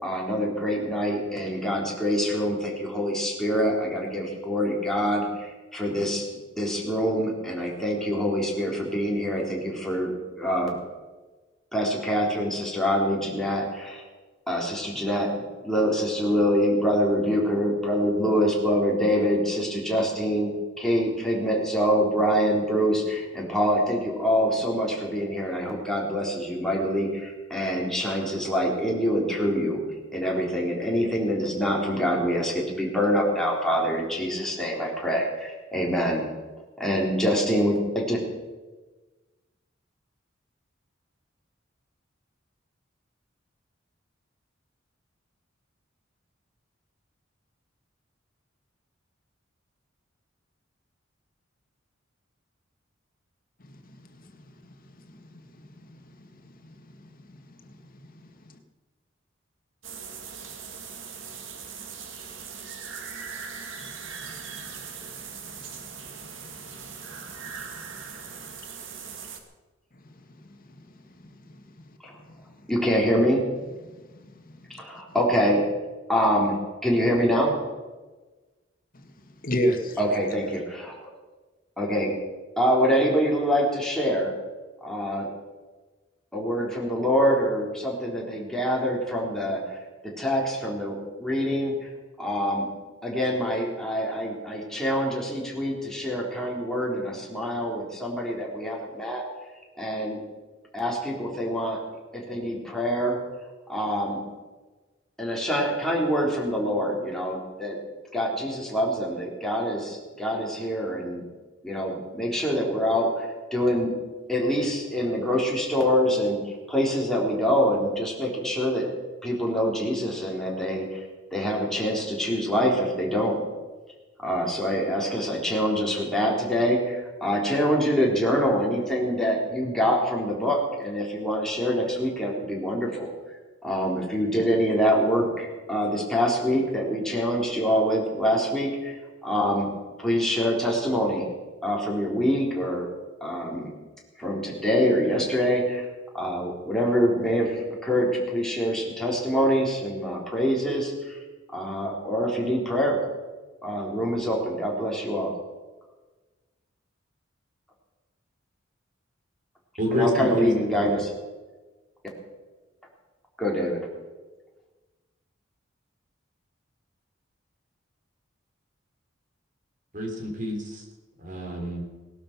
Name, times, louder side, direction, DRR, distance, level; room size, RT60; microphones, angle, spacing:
voice 1, 0.0-6.3 6.6-10.1 10.4-10.7 11.7-14.0 14.5-20.5 20.8-29.8 30.1-36.3 36.8-38.2 72.0-72.1 72.7-73.4 74.7-75.7 76.1-76.6 76.8-77.5 80.0-80.9 81.8-82.1 82.6-84.3 84.8-85.3 86.3-89.6 90.0-91.9 92.2-92.7 93.0-99.2 99.8-100.2 100.7-101.8 102.1-103.2 103.7-104.2 105.2-107.8 108.1-111.2 111.6-113.9 114.3-118.9 119.2-121.0 121.3-123.4 124.2-133.1 133.6-139.7 140.0-141.3 141.6-142.9 143.2-143.7 144.2-145.8 146.1-151.2 151.5-153.0 153.6-155.3 159.9-161.1 163.4-163.8, equal, 5° left, -2 dB, 3.8 m, -25 dB
voice 2, 53.6-58.6 63.8-68.4 69.9-72.7 73.8-74.7 78.9-80.0 80.5-80.6, equal, 50° left, 5 dB, 2.0 m, -37 dB
sound 1, 59.8-69.4, right 6 dB, 75° right, 2.1 m, -40 dB
voice 3, 159.8-161.0 169.9-170.8 171.2-171.8, left 1 dB, 45° right, 3 dB, 3.5 m, -29 dB
19.0 x 12.0 x 6.0 m, 1.2 s
head